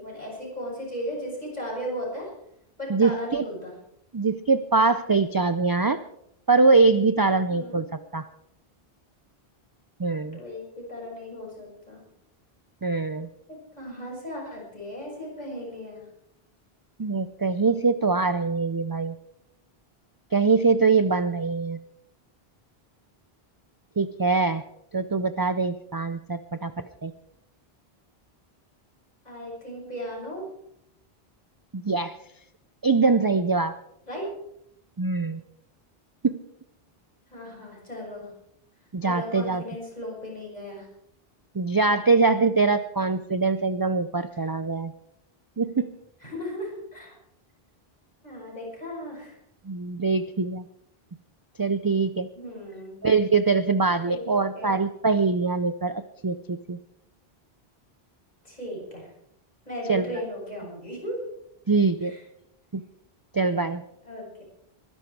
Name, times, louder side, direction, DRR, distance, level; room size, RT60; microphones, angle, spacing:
voice 1, 0.0-2.3 2.8-3.7 7.5-7.8 10.3-12.0 13.5-16.1 29.2-30.5 34.1-34.3 37.3-38.3 39.0-40.9 44.3-44.5 46.2-47.1 48.2-49.4 52.3-53.0 54.1-54.8 58.4-59.1 59.6-61.2 62.0-62.2 63.5-63.6 64.0-64.4, equal, 40° left, -3 dB, 6.5 m, -36 dB
voice 2, 2.9-3.5 4.1-6.0 6.5-7.8 8.1-8.2 10.0-10.4 12.8-13.3 17.0-19.1 20.3-21.8 24.0-24.6 24.9-26.7 27.0-27.1 31.7-32.1 32.8-33.7 35.0-35.4 36.2-36.4 38.9-39.6 41.5-44.9 45.6-45.9 49.7-50.7 51.6-52.3 53.0-56.8 59.9-60.1 61.7-62.1 62.7-62.8 63.3-63.8, right 4 dB, 30° right, 12 dB, 0.4 m, -23 dB
23.0 x 11.0 x 4.7 m, 0.75 s
omnidirectional pair, 1.0 m